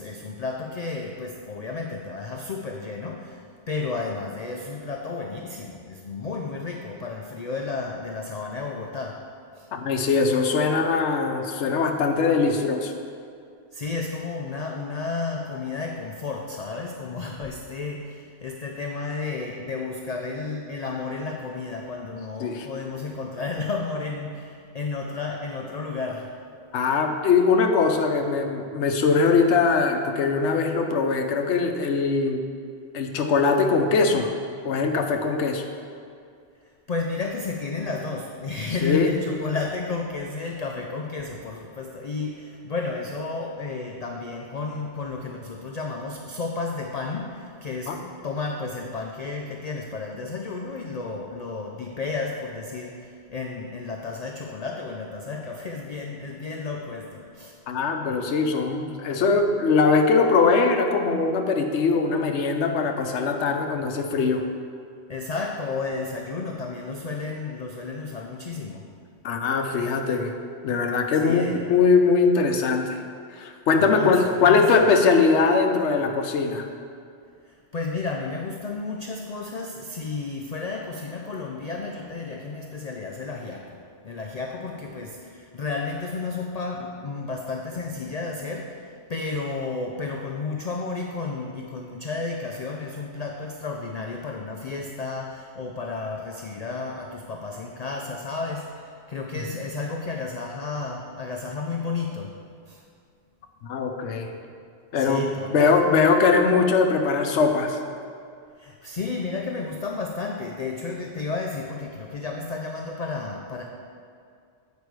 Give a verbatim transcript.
es un plato que pues obviamente te va a dejar súper lleno, pero además de eso es un plato buenísimo, es muy muy rico para el frío de la, de la sabana de Bogotá. Ay, sí, eso suena, suena bastante delicioso. Sí, es como una, una comida de confort, ¿sabes? Como este, este tema de, de buscar el, el amor en la comida cuando no Sí. podemos encontrar el amor en, en, otra, en otro lugar. Ah, y una cosa que me, me surge ahorita, porque yo una vez lo probé, creo que el, el, el chocolate con queso, o es el café con queso. Pues mira que se tienen las dos, el Sí. chocolate con queso y el café con queso, por supuesto. Y bueno, eso eh, también con, con lo que nosotros llamamos sopas de pan, que es Ah, tomar pues el pan que, que tienes para el desayuno y lo, lo dipeas, por decir, en, en la taza de chocolate o en la taza de café. Es bien, es bien loco esto. ah, pero sí, son, eso, la vez que lo probé era como un aperitivo, una merienda para pasar la tarde cuando hace frío. Exacto, o de desayuno también lo suelen, lo suelen usar muchísimo. Ah, fíjate, de verdad que es muy, Sí, muy, muy interesante. Cuéntame no, cuál, cuál es tu buenísimo. especialidad dentro de la cocina. Pues mira, a mí me gustan muchas cosas. Si fuera de cocina colombiana, yo te diría que mi especialidad es el ajiaco. El ajiaco porque pues realmente es una sopa mm, bastante sencilla de hacer, pero, pero con mucho amor y con, y con mucha dedicación. Es un plato extraordinario para una fiesta o para recibir a, a tus papás en casa, ¿sabes? Creo que es, es algo que agasaja, agasaja muy bonito. Ah, ok. Sí, Pero veo, total. veo que eres mucho de preparar sopas. Sí, mira que me gustan bastante. De hecho, te iba a decir porque creo que ya me están llamando para, para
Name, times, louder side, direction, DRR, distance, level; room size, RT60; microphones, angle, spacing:
voice 1, 0.0-9.3 9.5-9.7 13.7-26.3 36.6-48.0 48.2-57.6 65.1-68.9 71.1-71.6 73.8-74.9 77.4-102.4 102.7-102.8 104.9-105.8 108.6-113.6, left 4 dB, 50° left, 1 dB, 0.5 m, -32 dB
voice 2, 9.7-12.9 22.4-22.7 26.7-32.4 32.9-34.4 34.6-35.6 38.8-39.1 47.9-48.0 57.7-64.4 69.2-70.3 70.6-73.0 73.3-76.7 103.6-104.3 104.9-105.2 105.5-107.8, left 4 dB, 75° left, 4 dB, 1.0 m, -21 dB
8.4 x 5.2 x 4.7 m, 2.3 s
omnidirectional pair, 1.2 m